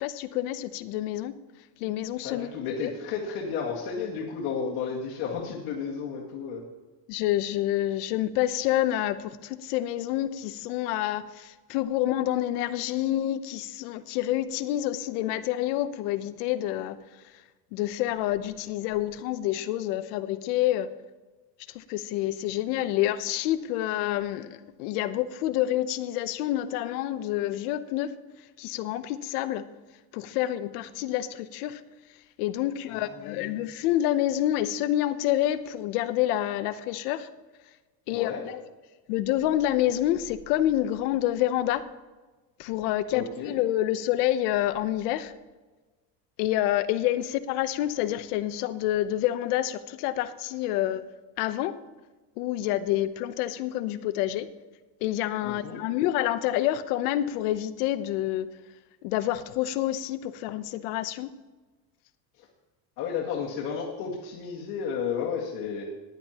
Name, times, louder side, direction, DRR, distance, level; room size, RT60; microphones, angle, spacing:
voice 1, 0.0-1.3 1.8-2.9 7.1-17.0 17.7-20.9 21.7-28.1 28.6-29.6 30.1-31.8 32.4-37.3 38.1-38.6 39.1-41.8 42.6-45.3 46.4-51.0 51.4-51.7 52.4-54.5 55.0-58.5 59.0-61.3, left 13 dB, 65° left, 12 dB, 0.9 m, -28 dB
voice 2, 2.2-6.7 32.9-33.6 38.1-38.4 43.1-43.5 55.4-55.8 63.0-65.8, left 6 dB, 45° left, -4 dB, 2.0 m, -32 dB
15.5 x 11.0 x 3.0 m, 1.2 s
cardioid pair, 175°, 49 cm